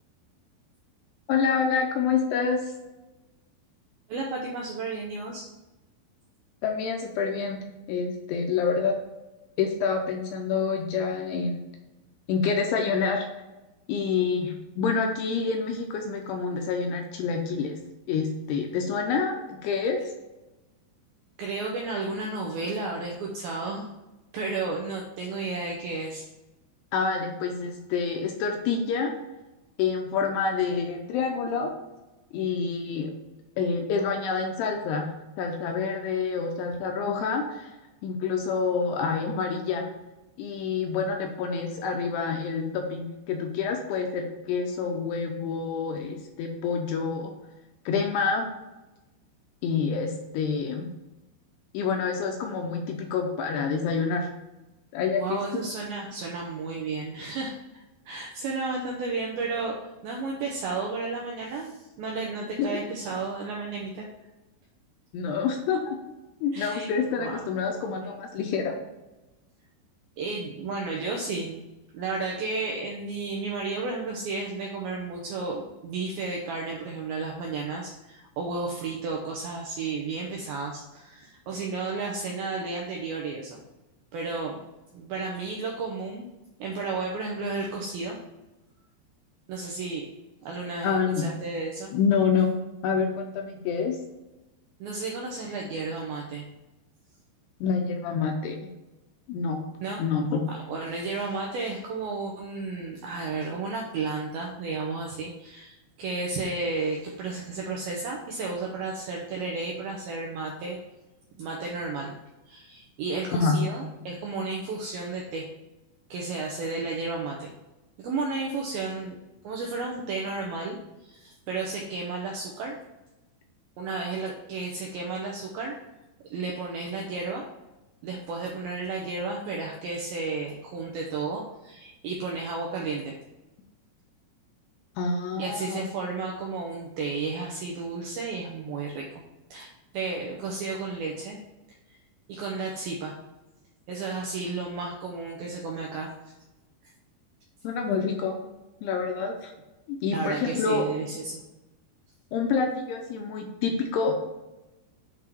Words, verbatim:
Hola, hola, ¿cómo estás? Hola Fátima, súper bien, ¿y vos? También súper bien. Este, la verdad, estaba pensando ya en, en qué desayunar. Y bueno, aquí en México es muy común desayunar chilaquiles. Este, ¿te suena qué es? Creo que en alguna novela habré escuchado, pero no tengo idea de qué es. Ah, vale, pues este es tortilla en forma de triángulo y eh, es bañada en salsa, salsa verde o salsa roja, incluso hay amarilla. Y bueno, le pones arriba el topping que tú quieras, puede ser queso, huevo, este, pollo, crema y este, y bueno, eso es como muy típico para desayunar. Allá que Wow, eso es. suena, suena muy bien. Suena bastante bien, pero ¿no es muy pesado para la mañana? ¿No le, no te cae pesado en la mañanita? No, no, ustedes están Wow. acostumbrados como algo más ligero. Y bueno, yo sí. La verdad que en mi, mi marido, por ejemplo, sí es de comer mucho bife de carne, por ejemplo, a las mañanas, o huevo frito, cosas así, bien pesadas. O si no, la cena del día anterior y eso. Pero para mí lo común en Paraguay, por ejemplo, es el cocido. No sé si alguna vez Ah, escuchaste de eso. no, no. A ver, cuéntame qué es No sé si conoces la yerba mate, la yerba mate. No, ¿no? no, no. Ah, bueno, la yerba mate es como un, a ver, como una planta, digamos así, que se, que pro- se procesa y se usa para hacer tereré y para hacer mate, mate normal. Y el Ajá. cocido es como una infusión de té que se hace de la yerba mate. Es como una infusión, como si fuera un té normal, pero se quema el azúcar. Una vez el- que se quema el azúcar, le pones la hierba. Después de ponerle la hierba, esperas que se junte todo y pones agua caliente. Y así se Ah, forma como un té y es así dulce y es muy rico. Té cocido con leche y con la chipa. Eso es así lo más común que se come acá. suena muy rico, la verdad. Y La por verdad que sí, es ejemplo, delicioso. un platillo así muy típico.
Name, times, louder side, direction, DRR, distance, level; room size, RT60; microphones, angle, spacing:
voice 1, 1.3-2.7 6.6-9.0 9.6-11.6 12.3-13.3 13.9-17.8 18.1-20.0 26.9-29.1 29.8-31.7 32.3-33.1 33.6-35.1 35.4-37.7 38.0-39.9 40.4-47.3 47.9-48.4 49.6-50.9 51.7-54.3 54.9-55.4 62.6-62.7 65.1-66.0 66.4-68.8 90.8-91.3 91.9-92.5 92.8-94.0 97.6-98.6 99.3-99.6 100.0-100.5 113.3-113.6 135.0-135.8 147.6-148.4 148.8-149.5 149.9-150.9 152.3-154.2, left 5 dB, 80° left, 3 dB, 2.5 m, -27 dB
voice 2, 4.1-5.5 21.4-23.9 24.3-26.2 55.2-59.8 60.0-64.1 66.5-66.9 67.2-67.4 70.2-71.6 71.9-83.6 84.1-84.6 84.9-86.3 86.6-88.2 89.5-90.1 90.5-91.9 94.8-96.5 99.8-100.0 100.7-110.8 111.4-112.1 112.5-115.5 116.1-117.5 118.0-122.8 123.8-125.8 126.3-127.4 128.0-133.1 135.4-139.2 139.5-141.4 141.9-142.0 142.3-143.1 143.9-146.1 146.8-146.9 150.1-151.4, right 3 dB, 90° right, -1 dB, 2.1 m, -33 dB
8.1 x 3.7 x 4.5 m, 1.0 s
omnidirectional pair, 5.3 m